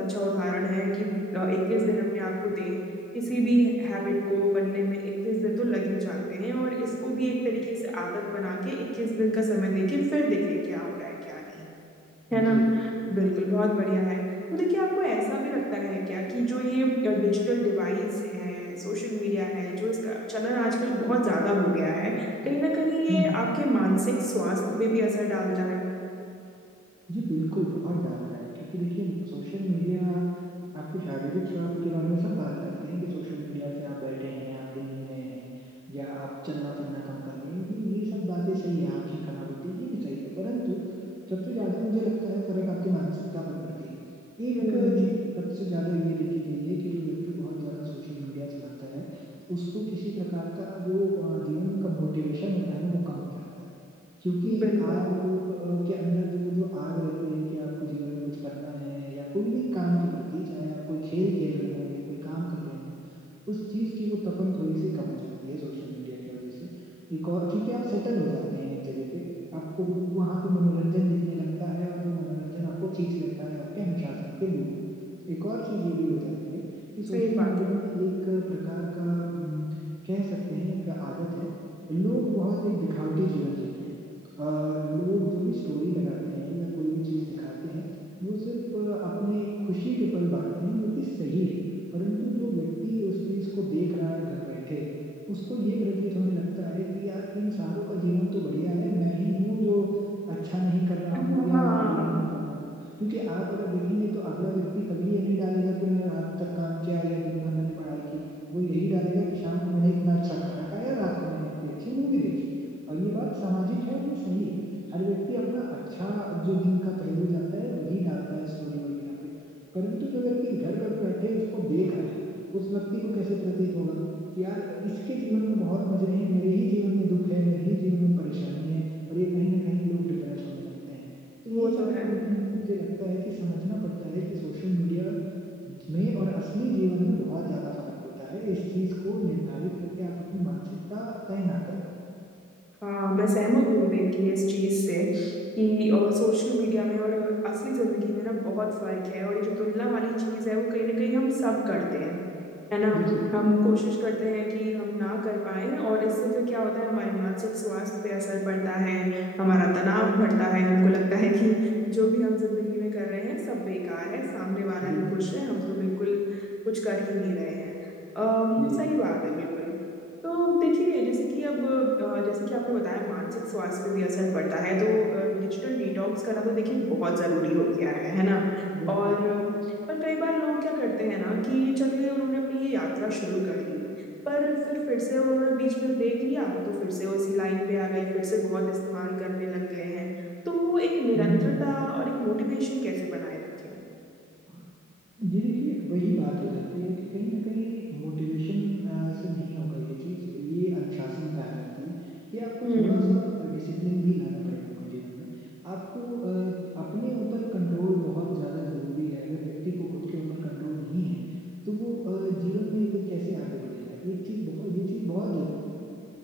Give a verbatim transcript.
अच्छा उदाहरण है कि अ, इक्कीस दिन अपने आप को दें। किसी भी हैबिट को बनने में इक्कीस दिन तो लग ही जाते हैं और इसको भी एक तरीके से आदत बना के इक्कीस दिन का समय देके फिर देखें क्या हो रहा है, क्या नहीं। है ना? जी। बिल्कुल, बहुत बढ़िया है। तो देखिए आपको ऐसा भी लगता है क्या कि जो ये अ, डिजिटल डिवाइस है, सोशल मीडिया है, जो इसका चलन आजकल बहुत ज़्यादा हो गया है, कहीं न कहीं ये हुँ। आपके मानसिक स्वास्थ्य पे भी असर डालता है? जी, बिल्कुल, बहुत डाल रहा है क्योंकि देखिए सोशल मीडिया आपके शारीरिक स्वास्थ्य के बारे में सब बात करते हैं कि सोशल मीडिया से आप बैठे हैं, आप दिन में हैं या आप चलना-फिरना कम कर रहे हैं। ये ये सब बातें सही है, आँखें खराब होती हैं, ये भी सही है। परंतु सबसे ज़्यादा मुझे लगता है फ़र्क आपकी मानसिकता पर पड़ती है। एक हुँ, चीज़ सबसे ज़्यादा ये देखी गई है कि जो व्यक्ति बहुत ज़्यादा सोशल मीडिया चलाता है, उसको किसी प्रकार का जो अ, जीवन का मोटिवेशन होता है ना, वो कम हो जाता है। क्योंकि बिल्कुल। आप अ, के अंदर वो जो आग रहती है कि आपको जीवन में कुछ करना है या कोई भी काम के प्रति, चाहे आप कोई खेल खेल रहे हों या कोई काम कर रहे हों, उस चीज़ की वो तपन थोड़ी-सी कम हो जाती है सोशल मीडिया की वजह से। एक और क्योंकि आप सेटल हो जाते हैं एक जगह पे, आपको वहाँ पे मनोरंजन दिखने लगता है और वो मनोरंजन आपको खींच लेता है आपके अनुशासन के दूर। एक और चीज़ ये भी हो जाती है कि सही सोशल बात मीडिया है। में एक प्रकार का उम, कह सकते हैं एक आदत है, लोग बहुत एक दिखावटी जीवन जीते हैं। अ, लोग जो भी स्टोरी लगाते हैं या कोई भी चीज़ दिखाते हैं, वो सिर्फ़ अपने खुशी के पल बाँटते हैं, जो कि सही है। परंतु जो व्यक्ति उस चीज़ को देख रहा है घर बैठे, उसको ये प्रतीत होने लगता है कि यार इन सारों का जीवन तो बढ़िया है, मैं ही हूँ जो अच्छा नहीं कर रहा हूँ या ये नहीं हाँ, कर रहा हूँ। क्योंकि आप अगर देखेंगे तो अगला व्यक्ति कभी ये नहीं डालेगा कि मैंने रात तक काम किया या दिन भर मैंने पढ़ाई की। वो यही डालेगा कि शाम को मैंने इतना अच्छा खाना खाया, रात को मैंने इतनी अच्छी मूवी देखी। और ये बात सामाजिक है और ये सही है। हर व्यक्ति अपना अच्छा जो दिन का पहलू जाता है वही डालता है स्टोरी वगैरह पे। परंतु जो व्यक्ति घर पर बैठे उसको देख रहा है, उस व्यक्ति को कैसे प्रतीत होगा कि यार इसके जीवन में बहुत मज़े हैं, मेरे ही जीवन में दुःख है, मेरे ही जीवन में परेशानी है और ये कहीं न कहीं लोग डिप्रेस होने लगते हैं। तो वो ये तो सब है। उम, मुझे लगता है कि समझना पड़ता है कि सोशल मीडिया में और असली जीवन में बहुत ज़्यादा फ़र्क होता है। इस चीज़ को निर्धारित करके आप अपनी मानसिकता तय ना करें। हाँ, मैं सहमत हूँ देखिए इस चीज़ से कि अ, सोशल मीडिया में और असली ज़िंदगी में ना बहुत फ़र्क है और ये जो तुलना वाली चीज़ है वो कहीं न कहीं हम सब करते हैं, है ना? बिल्कुल। हम कोशिश करते हैं कि हम ना कर पाएँ और इससे फिर क्या होता है हमारे मानसिक स्वास्थ्य पे असर पड़ता है, हमारा तनाव बढ़ता है, हमको लगता है कि जो भी हम ज़िंदगी में कर रहे हैं सब बेकार है, सामने वाला ही बिल्कुल। खुश है, हम तो बिल्कुल कुछ कर ही नहीं रहे हैं। अम, जी। सही बात है बिल्कुल। तो देखिए जैसे कि अब अ, जैसे कि आपने बताया मानसिक स्वास्थ्य पे भी असर पड़ता है तो अ, डिजिटल डिटॉक्स करना तो देखिए बहुत ज़रूरी हो गया है, है ना? बिल्कुल। और अ, पर कई बार लोग क्या करते हैं ना कि चलिए उन्होंने अपनी ये यात्रा शुरू कर दी, पर फिर फिर से उन्होंने बीच में ब्रेक लिया तो फिर से उसी लाइन पे आ गए, फिर से बहुत इस्तेमाल करने लग गए हैं। तो वो एक हुँ। निरंतरता और एक मोटिवेशन कैसे बनाए रखें? जी देखिए, वही बात हो जाती है कि कहीं न कहीं मोटिवेशन अ, से नहीं होगा ये चीज़, ये अनुशासन पे आ जाती है। ये आपको थोड़ा-सा हुँ, अ, डिसिप्लिन भी लाना पड़ेगा अपने जीवन में। आपको अ, अपने ऊपर कंट्रोल बहुत ज़्यादा ज़रूरी है। अगर व्यक्ति को खुद के ऊपर कंट्रोल नहीं है, तो वो अ, जीवन में ये कैसे आगे बढ़ेगा? एक चीज़ बहु ये चीज़ बहुत ज़रूरी है।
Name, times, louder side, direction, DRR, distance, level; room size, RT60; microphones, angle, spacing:
voice 1, 0.0-2.8 3.1-11.7 12.3-14.2 14.5-25.9 44.5-45.1 54.4-55.1 77.1-77.5 101.1-102.2 131.5-132.3 142.8-152.2 152.7-153.0 153.3-161.6 161.9-167.7 168.1-169.7 170.2-178.4 178.9-179.5 179.9-183.8 184.3-190.1 190.4-193.8 202.6-203.1, equal, ahead, -4 dB, 1.0 m, -26 dB
voice 2, 12.3-12.7 23.1-23.3 27.1-30.4 30.7-35.5 35.9-40.9 41.3-44.0 44.4-49.2 49.5-53.7 54.2-62.9 63.5-66.7 67.1-69.2 69.5-74.7 75.3-76.6 77.0-79.7 80.0-81.5 81.9-83.9 84.4-87.9 88.2-91.6 91.9-94.9 95.3-99.9 100.3-102.7 103.0-108.2 108.5-112.3 112.9-114.6 114.9-119.3 119.7-122.1 122.5-124.0 124.4-128.8 129.1-131.0 131.4-135.2 135.7-140.6 140.9-141.8 152.9-153.2 164.8-165.2 168.6-168.8 178.7-178.9 191.1-191.6 194.5-194.7 195.2-201.9 202.3-205.3 205.6-211.2 211.7-215.5, right 1 dB, 20° right, -5 dB, 0.6 m, -29 dB
8.0 x 3.7 x 4.8 m, 2.6 s
head